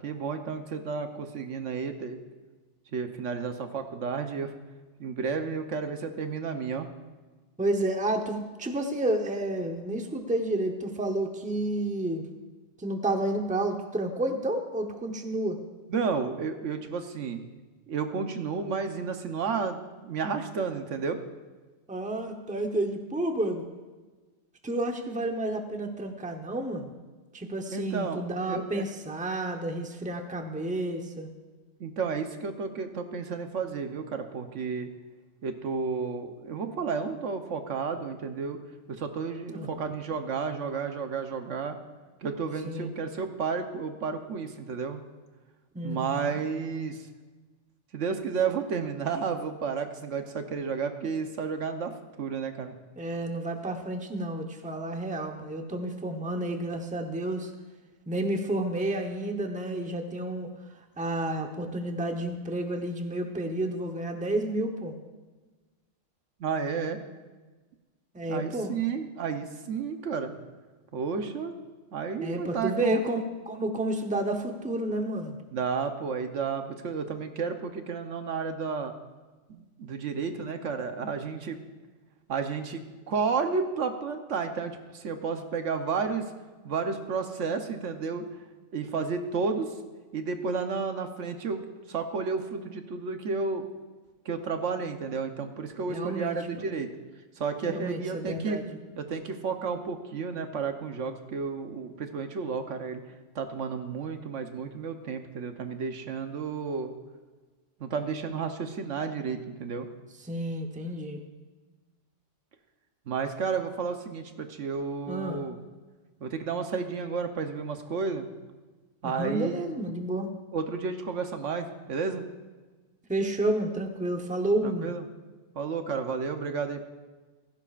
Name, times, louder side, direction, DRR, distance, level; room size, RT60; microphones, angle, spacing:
voice 1, 0.0-2.2 2.9-4.5 5.0-6.9 15.9-17.4 17.9-21.2 27.7-28.2 28.5-28.8 31.8-34.9 35.4-38.6 38.9-41.8 42.2-45.0 45.8-47.0 47.9-52.7 66.4-67.0 68.3-70.4 70.9-71.5 71.9-73.0 75.5-78.9 79.5-81.6 82.3-86.3 86.6-88.2 88.7-89.7 90.1-93.7 94.3-96.9 97.4-98.6 99.0-103.0 103.3-106.9 107.8-109.9 113.1-115.6 116.2-118.3 119.0-119.6 120.5-122.2 124.6-125.0 125.5-126.8, right 5 dB, 75° right, 6 dB, 1.2 m, -32 dB
voice 2, 7.6-12.3 12.8-15.6 21.9-23.6 24.6-26.9 27.3-31.3 39.5-39.7 42.6-42.9 45.7-46.4 53.0-57.5 58.1-60.5 61.0-64.9 68.1-68.7 72.2-75.4 95.9-96.6 97.6-98.8 110.2-111.2 115.1-115.4 119.0-120.3 123.1-124.9, right 1 dB, 5° right, 4 dB, 0.8 m, -30 dB
16.0 x 15.5 x 2.5 m, 1.3 s
omnidirectional pair, 1.3 m